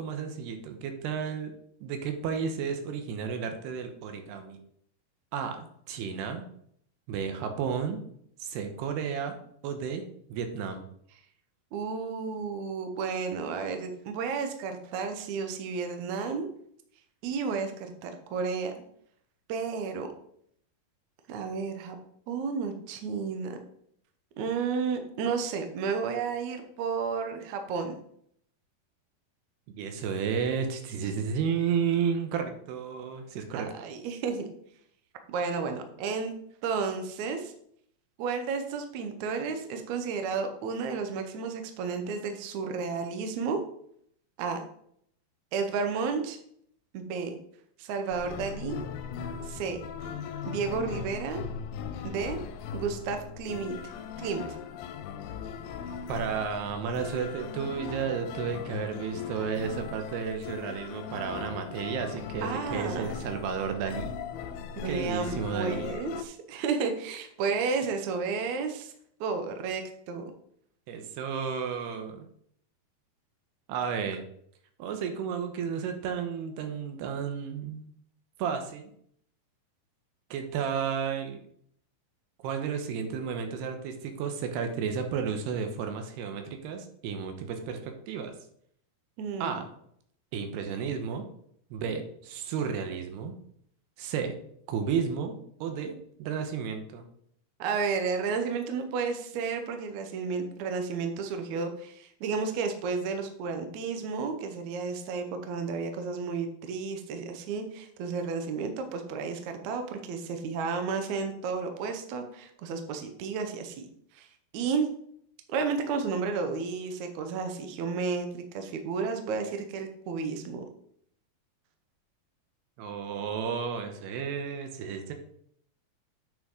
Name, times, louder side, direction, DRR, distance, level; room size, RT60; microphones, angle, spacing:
voice 1, 0.0-1.5 1.8-4.6 5.3-6.5 7.1-8.0 8.4-9.4 9.6-10.0 10.3-10.9 29.8-33.7 56.1-64.1 64.9-65.9 70.9-72.3 73.7-74.3 74.8-77.9 78.4-78.9 80.3-81.4 82.4-88.3 89.4-89.7 90.3-91.3 91.7-93.3 94.0-94.4 94.7-97.1 122.8-125.1, right 6 dB, 90° right, 6 dB, 3.1 m, -32 dB
voice 2, 11.7-16.5 17.2-18.7 19.5-20.1 21.3-22.0 22.3-23.6 24.4-28.0 33.5-34.5 35.3-36.3 36.6-37.5 38.2-43.6 44.4-44.7 45.5-46.4 46.9-47.4 47.8-48.8 49.4-49.8 50.5-51.4 52.0-52.4 52.7-53.8 54.2-54.4 62.4-63.1 64.8-68.9 69.2-70.3 89.2-89.6 97.6-113.9 114.1-114.3 114.5-114.9 115.5-120.6, right 5 dB, 70° right, 6 dB, 1.8 m, -32 dB
sound 1, 48.1-66.2, left 7 dB, 85° left, 2.5 m, -39 dB
8.8 x 6.5 x 3.8 m, 0.67 s
omnidirectional pair, 4.6 m